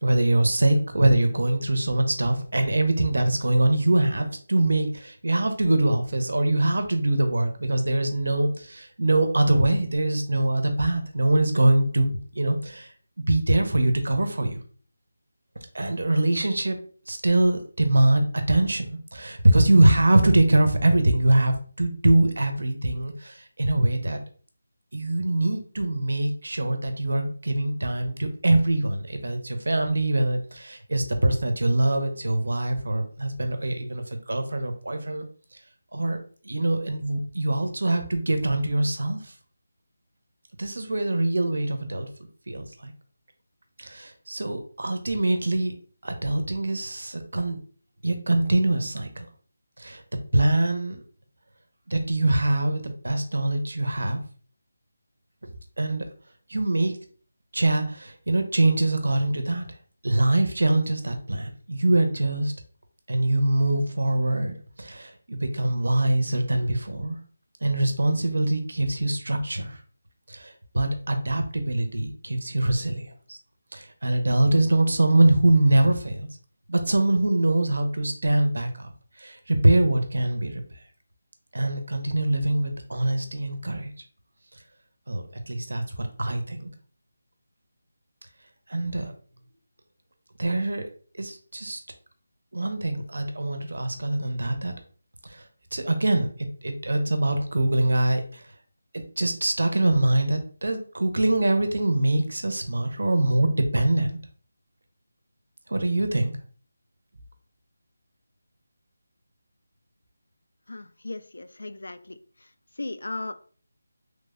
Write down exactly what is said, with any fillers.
whether you're sick, whether you're going through so much stuff and everything that is going on, you have to make, you have to go to office or you have to do the work, because there is no no other way, there is no other path. No one is going to, you know, be there for you, to cover for you. And a relationship still demand attention, because you have to take care of everything, you have to do everything in a way that you need to make sure that you are giving time to everyone, whether it's your family, whether it's the person that you love, it's your wife or husband, or even if a girlfriend or boyfriend, or you know, and you also have to give time to yourself. This is where the real weight of adulthood feels like. So ultimately, adulting is a, con- a continuous cycle. The plan that you have, the best knowledge you have, and you make cha- you know changes according to that. Life challenges that plan. You adjust and you move forward. You become wiser than before, and responsibility gives you structure, but adaptability gives you resilience. An adult is not someone who never fails, but someone who knows how to stand back up, repair what can be repaired, and continue living with honesty and courage. Well, at least that's what I think. And uh, there is just one thing I I wanted to ask other than that, that it's again, it, it it's about Googling. I it just stuck in my mind that does Googling everything makes us smarter or more dependent? What do you think? Ah, yes, yes, exactly. See, uh,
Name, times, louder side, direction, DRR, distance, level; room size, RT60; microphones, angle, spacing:
voice 1, 0.0-12.9 13.3-14.6 15.7-16.8 17.1-18.8 19.1-24.2 24.9-35.3 35.9-36.2 36.4-39.2 40.6-42.1 42.5-42.9 43.8-45.8 46.0-47.6 48.0-49.3 49.8-50.0 50.3-51.0 51.9-54.2 55.8-56.0 56.5-57.0 57.5-59.6 60.0-62.5 63.1-67.2 67.6-69.8 70.3-73.4 73.7-76.3 76.7-78.9 79.2-80.6 81.5-83.9 85.1-86.7 88.7-89.1 90.4-90.9 91.2-91.8 92.5-94.7 95.3-95.4 95.7-96.3 96.6-98.4 99.2-104.2 105.7-106.3, right 1 dB, 80° right, 7 dB, 0.7 m, -23 dB
voice 2, 110.7-112.2 112.8-113.5, left 2 dB, 90° left, 11 dB, 0.3 m, -36 dB
3.2 x 2.1 x 3.6 m, 0.44 s
figure-of-eight pair, 175°, 0 cm